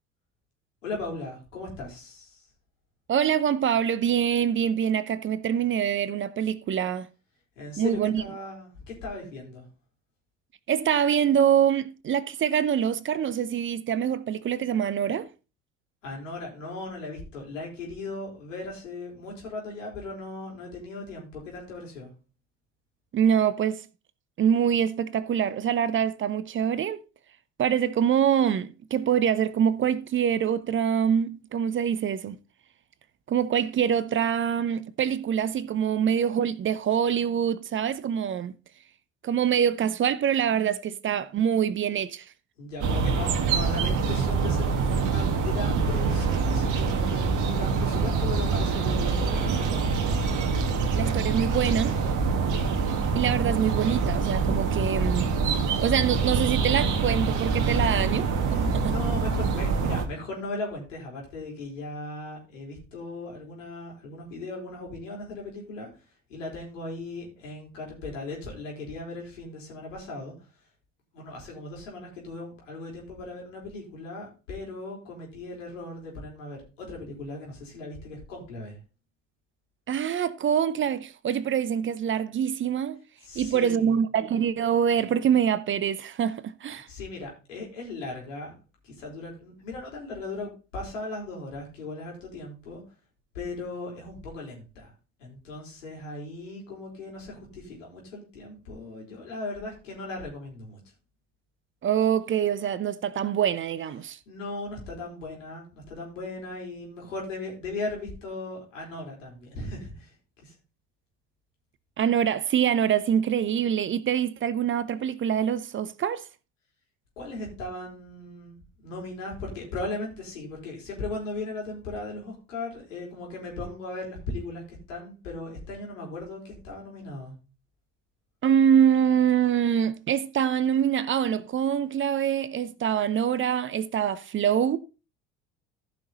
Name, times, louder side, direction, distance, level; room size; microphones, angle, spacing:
voice 1, 0.8-2.5 7.6-9.7 16.0-22.1 42.6-49.9 57.7-58.1 58.5-66.0 66.3-70.4 71.1-78.8 83.2-84.0 86.7-88.5 88.8-92.8 93.3-94.9 95.2-100.8 104.0-110.5 117.2-127.3, left 2 dB, 80° left, 4.5 m, -37 dB
voice 2, 3.1-7.1 7.8-8.2 10.7-15.3 23.1-23.8 24.4-27.0 27.6-32.4 33.3-38.5 39.2-42.3 50.9-52.0 53.1-55.3 55.8-58.2 58.6-58.9 79.9-83.0 83.4-86.9 101.8-104.2 112.0-116.2 128.4-134.8, right 8 dB, 30° right, 0.7 m, -25 dB
sound 1, 42.8-60.1, right 5 dB, 50° right, 2.1 m, -25 dB
14.5 x 6.1 x 4.1 m
figure-of-eight pair, 65°, 38 cm